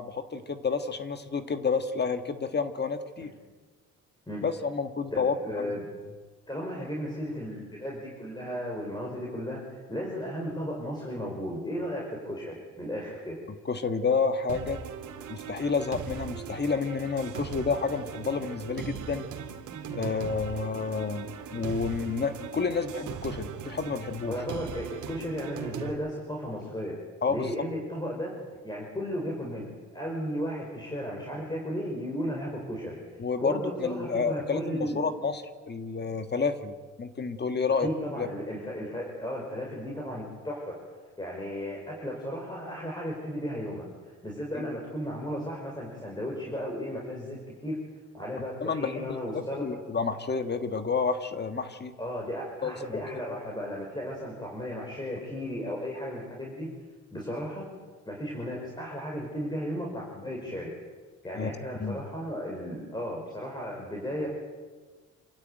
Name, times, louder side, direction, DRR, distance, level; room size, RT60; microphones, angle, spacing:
voice 1, 0.0-3.3 4.4-5.7 13.7-14.8 15.3-19.3 19.9-24.4 27.2-27.5 33.2-37.9 38.2-38.3 44.6-44.7 48.6-51.9 52.6-53.0 61.4-61.5 61.8-62.0, left 5 dB, 35° left, 9 dB, 1.7 m, -30 dB
voice 2, 5.1-5.9 6.5-13.4 18.9-19.1 24.3-26.9 27.3-28.4 28.6-33.0 33.4-35.1 37.8-40.8 41.2-47.4 47.6-47.8 48.1-49.8 52.0-56.7 57.1-57.7 58.1-60.7 61.2-64.3, equal, 15° left, -2 dB, 5.9 m, -35 dB
sound 1, 14.5-25.9, right 7 dB, 75° right, 2.5 m, -39 dB
27.5 x 14.5 x 9.1 m, 1.4 s
cardioid pair, 90°, 30 cm